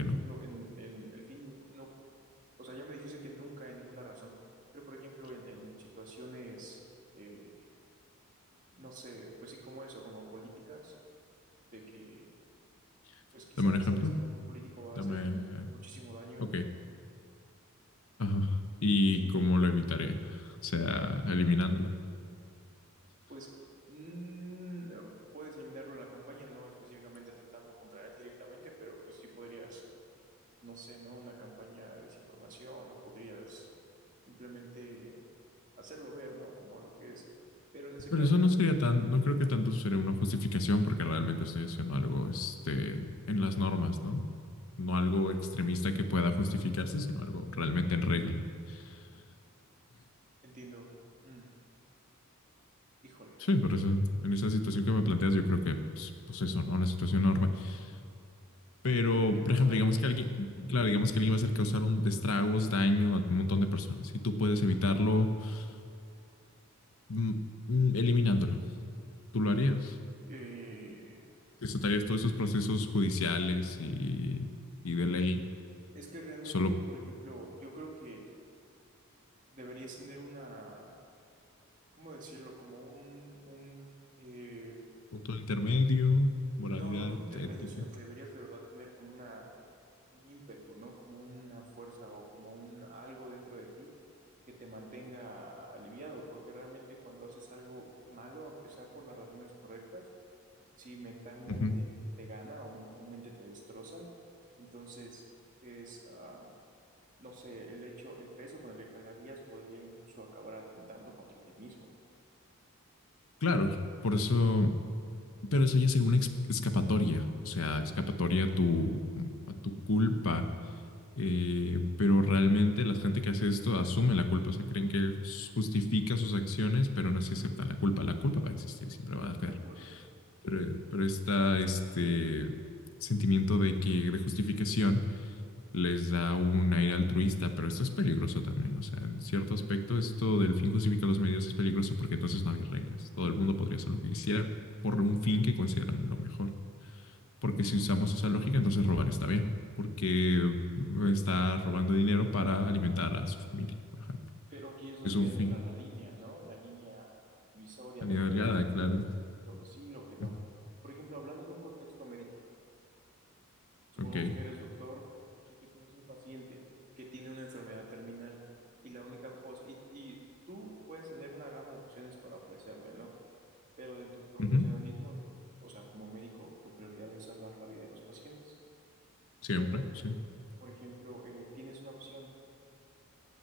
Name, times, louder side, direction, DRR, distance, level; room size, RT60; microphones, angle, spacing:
voice 1, 0.0-1.9 2.6-4.3 4.7-6.8 7.1-7.7 8.8-10.9 11.7-12.4 13.3-15.4 15.7-16.4 19.0-19.5 23.3-23.5 23.9-29.8 30.6-33.7 34.3-35.2 35.8-37.2 37.7-38.5 50.4-50.9 51.2-51.6 53.0-53.4 59.1-59.8 60.8-61.2 70.3-71.3 75.9-78.3 79.5-81.0 81.9-84.8 86.7-89.4 90.1-93.9 94.5-100.1 100.8-101.9 102.2-104.1 104.6-105.2 105.6-106.5 107.2-111.9 129.5-129.8 154.5-157.1 157.5-159.0 159.5-160.3 160.8-162.4 163.9-165.0 165.6-166.6 167.0-168.4 168.8-170.2 170.5-173.1 173.8-175.2 175.6-178.5 179.5-179.9 180.6-182.4, right 1 dB, 35° right, -1 dB, 2.1 m, -47 dB
voice 2, 13.6-14.1 15.0-15.7 16.4-16.7 18.2-20.2 20.6-21.9 38.1-44.2 44.8-48.4 48.7-48.8 53.4-57.9 58.8-65.7 67.1-67.4 67.7-68.7 69.3-70.0 71.6-74.5 74.8-75.4 76.5-76.7 85.1-87.5 101.5-101.7 113.4-113.8 114.0-114.8 115.5-120.4 121.2-129.5 130.4-132.6 133.0-135.1 135.7-144.5 144.8-146.5 147.4-149.5 149.8-154.2 155.0-155.5 158.0-159.0 164.0-164.3 174.4-174.7 179.4-180.1, left 2 dB, 75° left, 8 dB, 0.9 m, -29 dB
15.0 x 5.8 x 8.8 m, 2.5 s
head